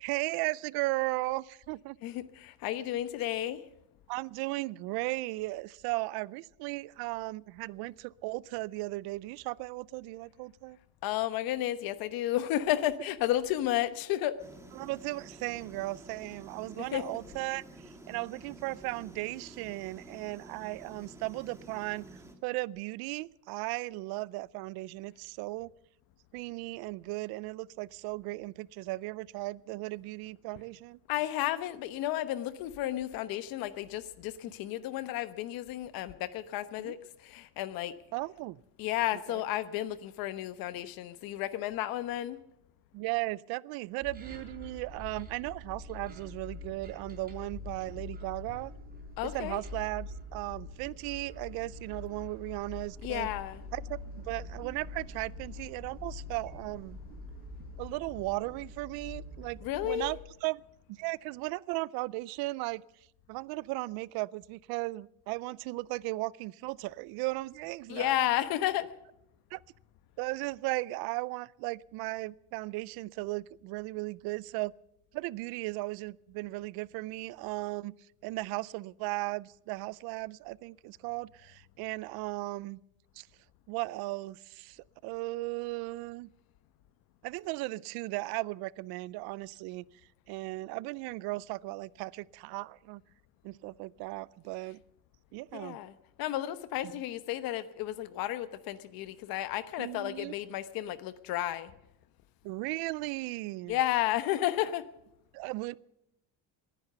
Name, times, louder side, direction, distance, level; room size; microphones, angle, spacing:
voice 1, 0.0-2.0 4.1-10.8 14.7-25.7 26.3-31.0 36.8-36.9 38.1-38.6 39.1-39.4 42.9-48.7 49.2-53.3 53.7-57.0 57.8-60.6 60.9-62.8 63.3-68.2 69.5-69.6 70.2-74.7 75.1-78.0 78.2-82.8 83.2-83.3 83.7-86.3 87.2-89.8 90.3-93.0 93.4-94.8 95.3-95.8 96.9-97.0 99.8-100.3 102.4-103.8 105.3-105.8, right 21 dB, 70° right, 0.5 m, -36 dB
voice 2, 2.0-3.6 11.0-14.3 16.9-17.0 31.1-37.0 37.2-37.9 38.8-42.4 49.2-49.6 53.0-53.6 59.6-60.1 67.9-68.9 95.5-95.9 96.2-101.7 103.7-104.8, left 14 dB, 65° left, 1.1 m, -32 dB
sound 1, 14.4-22.4, right 2 dB, 5° right, 1.7 m, -51 dB
sound 2, 44.0-60.3, left 2 dB, 25° right, 3.9 m, -45 dB
20.5 x 10.0 x 6.7 m
cardioid pair, 165°, 39 cm